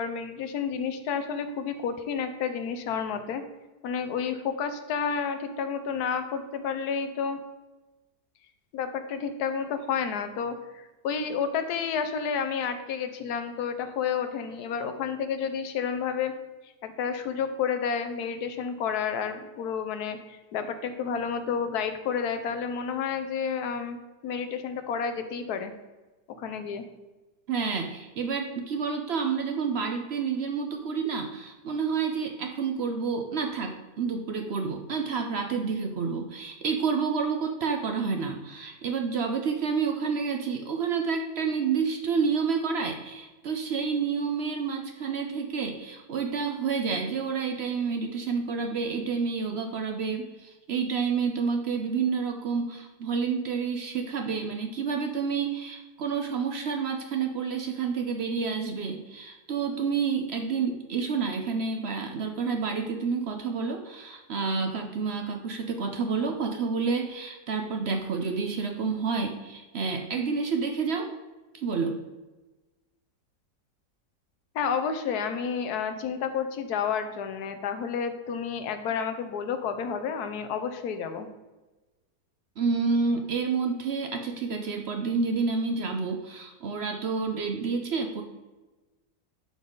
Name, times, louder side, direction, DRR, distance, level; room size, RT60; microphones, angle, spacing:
voice 1, 0.0-3.4 3.8-7.4 8.7-16.3 16.8-25.7 26.4-26.8 74.5-81.3, left 6 dB, 65° left, 8 dB, 1.2 m, -30 dB
voice 2, 27.5-71.1 71.5-72.0 82.6-88.2, right 5 dB, 75° right, 4 dB, 0.6 m, -29 dB
11.5 x 4.1 x 3.8 m, 1.2 s
omnidirectional pair, 1.9 m